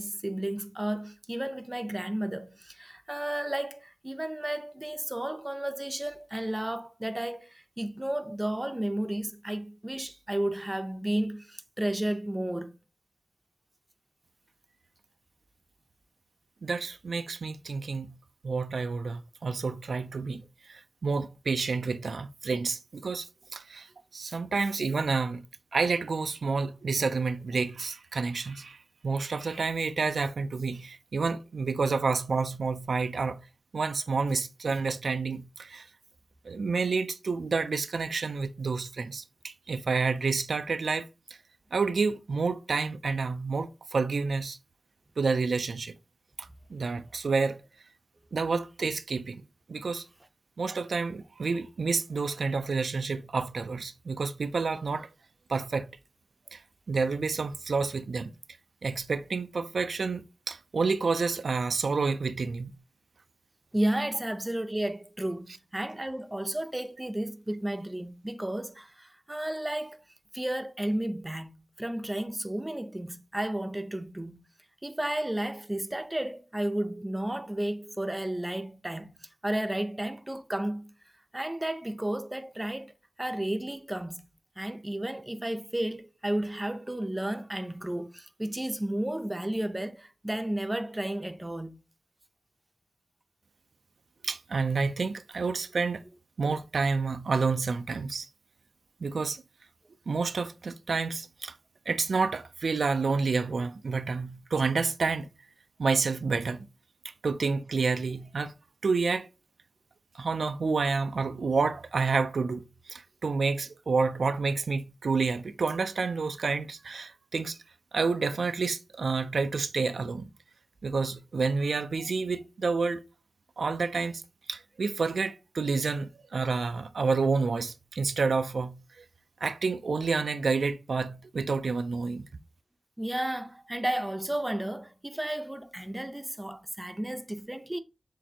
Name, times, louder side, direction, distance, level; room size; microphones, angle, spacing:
voice 1, 0.0-12.7 63.7-70.0 70.3-71.5 71.8-74.4 74.8-80.9 81.3-82.9 83.2-84.2 84.6-91.8 133.0-137.8, right 1 dB, 20° right, 0.5 m, -33 dB
voice 2, 16.6-18.1 18.4-25.4 25.7-33.5 33.7-35.9 36.4-41.1 41.7-44.6 45.2-45.9 46.4-47.6 48.3-49.4 49.7-50.1 50.6-55.1 55.5-55.9 56.5-56.6 56.9-58.3 58.8-62.7 94.2-96.0 96.4-98.3 99.0-99.4 100.1-101.6 101.9-105.3 105.8-106.7 107.0-108.5 108.8-109.3 110.1-117.6 117.9-120.3 120.8-123.0 123.6-124.2 124.5-129.1 129.4-132.2, right 4 dB, 85° right, 0.3 m, -29 dB
7.3 x 2.6 x 2.8 m
cardioid pair, 55°, 0 cm